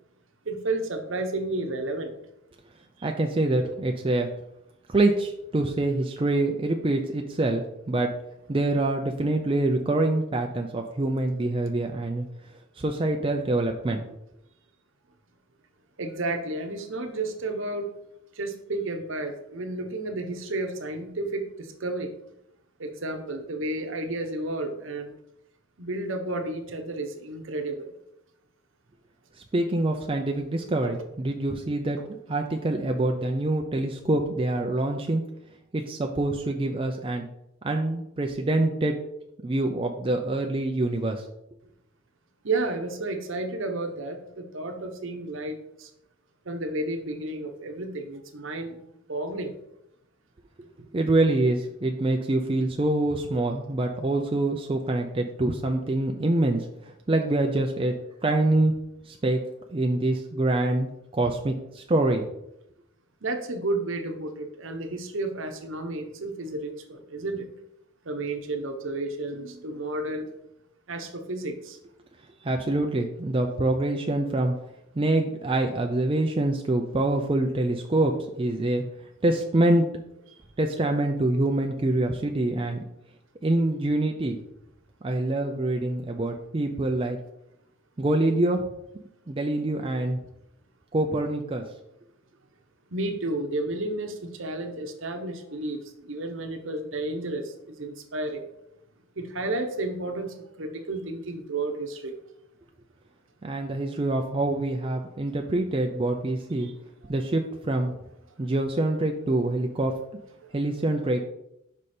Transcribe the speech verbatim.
It felt surprisingly relevant. I can say that it's a glitch to say history repeats itself, but there are definitely recurring patterns of human behavior and societal development. Exactly, and it's not just about just big empires. I mean, looking at the history of scientific discovery, example, the way ideas evolve and build upon each other is incredible. Speaking of scientific discovery, did you see that article about the new telescope they are launching? It's supposed to give us an unprecedented view of the early universe. Yeah, I was so excited about that. The thought of seeing lights from the very beginning of everything, it's mind boggling. It really is. It makes you feel so small but also so connected to something immense, like we are just a tiny speck in this grand cosmic story. That's a good way to put it. And the history of astronomy itself is a rich one, isn't it? From ancient observations to modern astrophysics. Absolutely. The progression from naked eye observations to powerful telescopes is a testament testament to human curiosity and ingenuity. I love reading about people like Galileo, Galileo and Copernicus. Me too. Their willingness to challenge established beliefs, even when it was dangerous, is inspiring. It highlights the importance of critical thinking throughout history. And the history of how we have interpreted what we see, the shift from geocentric to helicop- heliocentric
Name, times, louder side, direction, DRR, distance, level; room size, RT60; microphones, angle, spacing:
voice 1, 0.5-2.1 3.0-3.1 16.0-17.9 18.3-22.1 22.8-25.1 25.8-27.9 30.8-30.9 42.4-45.9 46.5-48.8 49.1-49.5 63.2-67.5 68.0-70.3 70.9-71.8 92.9-98.4 99.2-102.1 106.6-106.7 110.4-110.5, right 2 dB, 60° right, 6 dB, 0.8 m, -32 dB
voice 2, 3.0-4.3 4.9-8.1 8.5-12.3 12.8-14.0 29.5-32.0 32.3-35.2 35.7-37.3 37.6-39.0 39.4-41.3 50.9-57.9 58.2-58.7 59.1-59.4 59.7-62.3 72.4-74.5 75.0-78.1 78.4-78.8 79.2-79.8 80.6-82.8 83.4-84.4 85.0-87.2 88.0-88.7 89.3-90.2 90.9-91.6 103.4-106.7 107.1-107.9 108.4-109.9 110.5-111.2, right 2 dB, 25° right, 3 dB, 0.4 m, -25 dB
5.3 x 4.9 x 4.3 m, 0.82 s
head